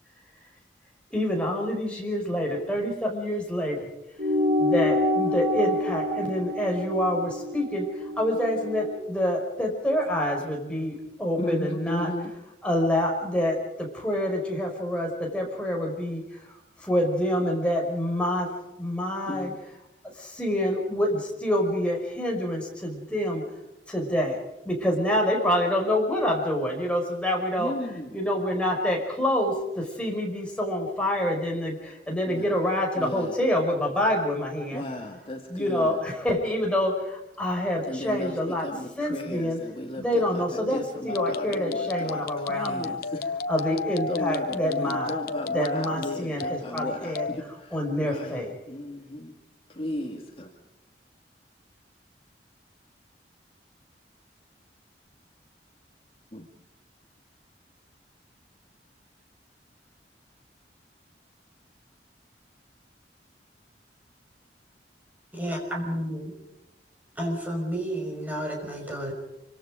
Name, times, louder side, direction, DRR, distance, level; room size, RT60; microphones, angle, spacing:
voice 1, 1.1-3.9 4.6-12.1 12.6-16.4 16.8-18.5 18.8-19.5 20.2-23.4 23.9-24.4 24.6-27.7 28.1-34.8 35.5-38.7 39.0-39.6 40.0-43.0 43.5-45.2 45.5-47.3 47.7-48.5, left 1 dB, 5° left, -1 dB, 5.6 m, -27 dB
sound 1, 4.2-9.0, left 1 dB, 60° right, 4.6 m, -27 dB
voice 2, 11.4-12.3 19.3-19.6 27.6-28.1 32.3-32.6 33.0-33.4 34.7-36.0 37.9-43.2 43.6-43.7 44.1-48.4 48.7-49.3 49.7-50.5 56.3-56.5, left 1 dB, 30° left, 1 dB, 2.3 m, -35 dB
sound 2, 41.1-47.3, left 4 dB, 60° left, 0.8 m, -32 dB
voice 3, 65.3-66.3 67.2-69.1, equal, 10° right, 1 dB, 5.8 m, -31 dB
26.0 x 25.0 x 5.1 m, 0.94 s
head